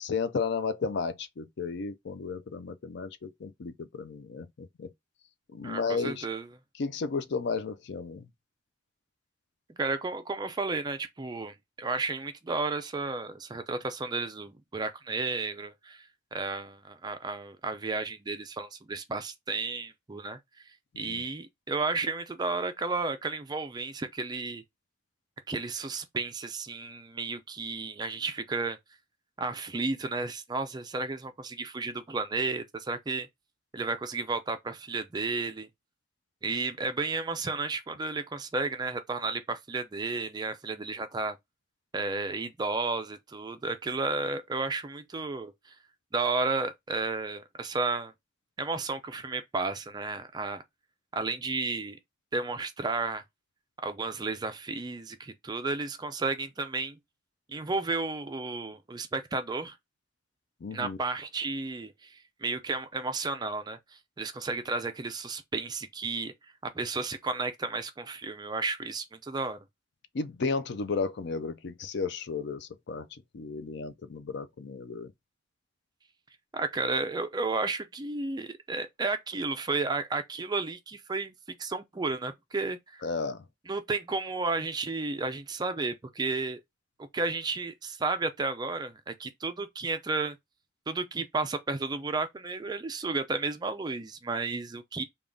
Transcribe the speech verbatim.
sem entrar na matemática, que aí, quando entra na matemática, complica para mim, né? Ah, com Mas certeza. o que que você gostou mais no filme? Cara, como, como eu falei, né? Tipo, eu achei muito da hora essa, essa retratação deles do buraco negro, é, a, a, a viagem deles falando sobre espaço-tempo, né? Hum. E eu achei muito da hora aquela, aquela envolvência, aquele, aquele suspense, assim, meio que a gente fica aflito, né? Nossa, será que eles vão conseguir fugir do planeta? Será que ele vai conseguir voltar para a filha dele? E é bem emocionante quando ele consegue, né, retornar ali para a filha dele, e a filha dele já tá é, idosa e tudo. Aquilo é- eu acho muito da hora, é, essa emoção que o filme passa, né? A- além de demonstrar algumas leis da física e tudo, eles conseguem também envolver o, o o espectador na Uhum. parte meio que emo- emocional, né? Eles conseguem trazer aquele suspense que a pessoa se conecta mais com o filme. Eu acho isso muito da hora. E dentro do buraco negro, o que que você achou dessa parte que ele entra no buraco negro? Ah, cara, eu, eu acho que é, é aquilo, foi a- aquilo ali que foi ficção pura, né? Porque É, não tem como a gente, a gente saber, porque o que a gente sabe até agora é que tudo que entra, tudo que passa perto do buraco negro, ele suga até mesmo a luz, mas o que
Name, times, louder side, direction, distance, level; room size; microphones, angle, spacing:
voice 1, 0.0-4.9 5.5-6.3 6.8-8.2 21.0-21.2 60.6-61.0 70.1-75.1 83.0-83.4, left 4 dB, 65° left, 0.5 m, -33 dB
voice 2, 5.6-6.5 9.8-20.4 21.0-24.6 25.5-28.8 29.4-33.3 33.7-35.7 36.4-41.4 41.9-45.7 46.1-48.1 48.6-50.6 51.1-52.0 52.3-53.2 53.8-57.0 57.5-59.8 60.7-66.3 66.6-69.6 76.5-81.3 81.6-83.0 83.7-86.6 87.0-90.4 90.9-95.0, right 3 dB, 20° right, 0.4 m, -32 dB
3.5 x 2.3 x 3.7 m
head